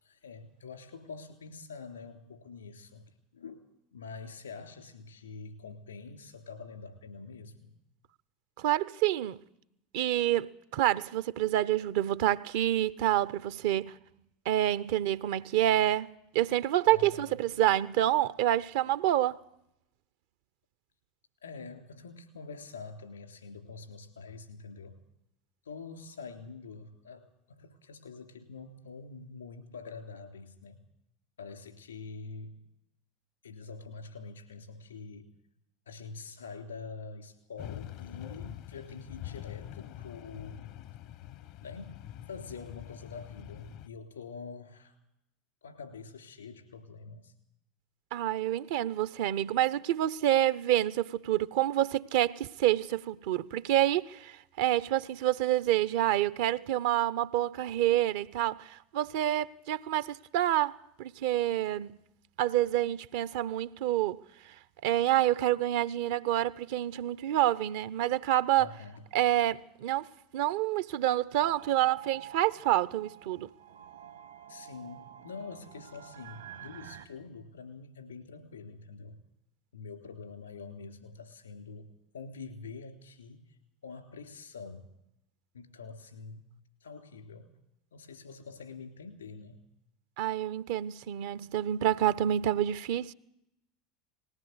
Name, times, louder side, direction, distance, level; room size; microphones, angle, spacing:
voice 1, 0.0-3.6 3.9-7.7 16.9-17.4 21.4-25.0 25.6-30.8 31.4-32.6 33.4-35.3 35.8-40.6 41.6-42.0 42.3-44.9 45.6-47.3 68.6-69.0 74.5-79.2 79.7-83.6 83.8-84.9 85.5-86.4 86.8-87.5 87.9-89.6, left 4 dB, 85° left, 3.4 m, -45 dB
voice 2, 8.6-9.4 9.9-14.0 14.5-19.4 48.1-62.0 62.4-64.5 64.8-68.7 69.1-73.5 90.2-93.1, right 13 dB, 65° right, 0.7 m, -28 dB
sound 1, 37.6-43.9, left 13 dB, 60° left, 0.9 m, -45 dB
sound 2, 71.4-77.1, right 11 dB, 80° right, 1.8 m, -49 dB
19.5 x 17.5 x 8.1 m
figure-of-eight pair, 80°, 0 cm